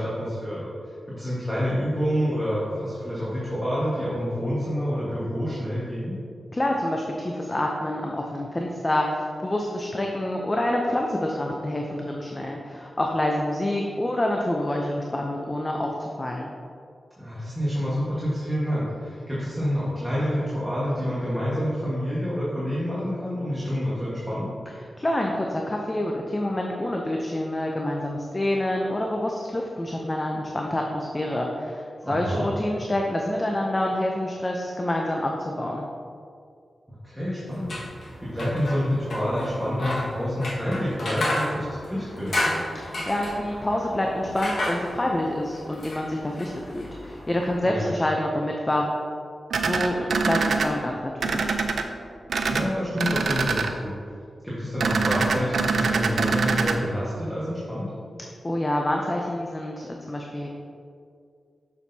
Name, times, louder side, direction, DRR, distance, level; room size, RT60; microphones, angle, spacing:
voice 1, 0.0-6.2 17.2-24.5 32.0-32.4 37.0-37.7 38.0-42.3 47.6-47.9 52.5-53.9 54.4-57.9, equal, 5° right, -10 dB, 1.4 m, -28 dB
voice 2, 6.5-16.5 24.8-35.9 42.5-48.9 49.6-51.5 58.2-60.5, left 1 dB, 20° left, 0 dB, 0.5 m, -27 dB
sound 1, 37.5-47.6, left 1 dB, 70° left, 1.5 m, -33 dB
sound 2, 49.5-50.7 51.2-51.8 52.3-52.6 53.0-53.7 54.8-56.8, right 4 dB, 85° right, 0.4 m, -24 dB
7.2 x 6.3 x 2.7 m, 2.3 s
wide cardioid pair, 135°, 0 cm